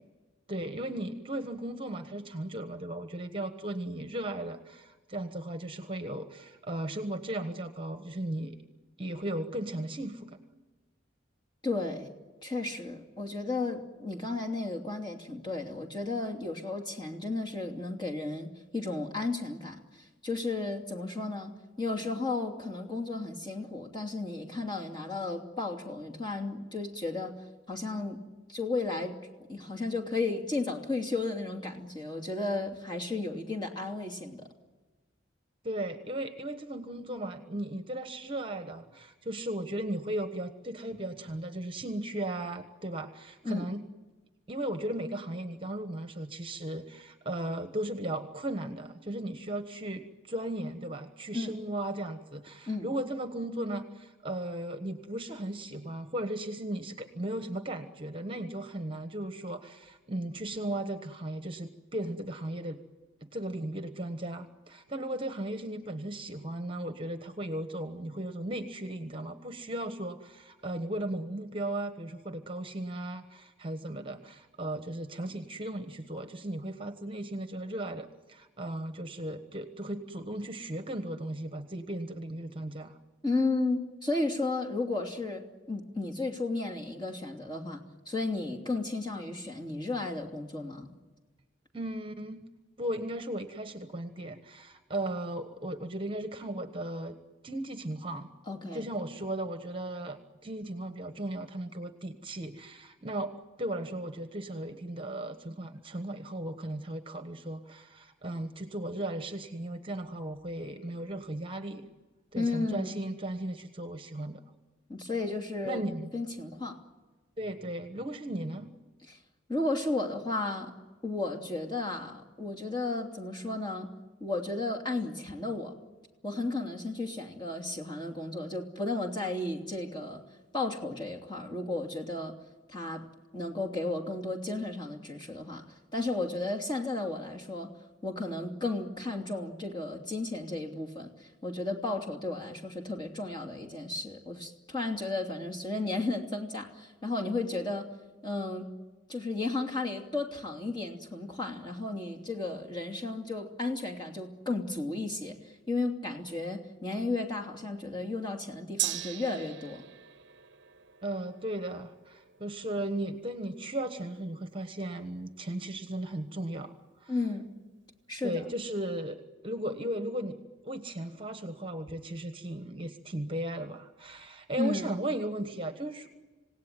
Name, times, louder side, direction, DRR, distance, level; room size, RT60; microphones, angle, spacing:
voice 1, 0.5-8.6 9.0-10.4 35.6-43.8 44.5-62.8 63.2-83.0 91.7-92.5 92.8-97.2 97.4-98.3 98.7-103.3 103.6-111.9 112.3-114.4 115.6-116.1 117.4-118.7 161.0-167.1 168.2-170.4 170.6-176.1, right 1 dB, 25° right, 8 dB, 1.3 m, -36 dB
voice 2, 11.6-12.1 12.4-21.5 21.8-27.3 27.7-28.2 28.5-29.2 29.5-34.5 43.4-43.7 51.3-51.5 52.7-52.9 83.2-90.9 98.5-98.8 112.4-112.9 114.9-115.8 116.1-116.8 119.5-120.7 121.0-123.9 124.2-125.7 126.2-130.2 130.5-132.3 132.7-133.1 133.3-135.6 135.9-137.7 138.0-147.9 148.2-148.7 149.1-159.8 167.1-167.5 168.1-168.4 174.6-174.9, left 2 dB, 25° left, 1 dB, 2.8 m, -34 dB
Gong, 158.8-166.6 166.9-167.0, right 13 dB, 60° right, 0.8 m, -41 dB
27.0 x 18.0 x 9.3 m, 1.3 s
head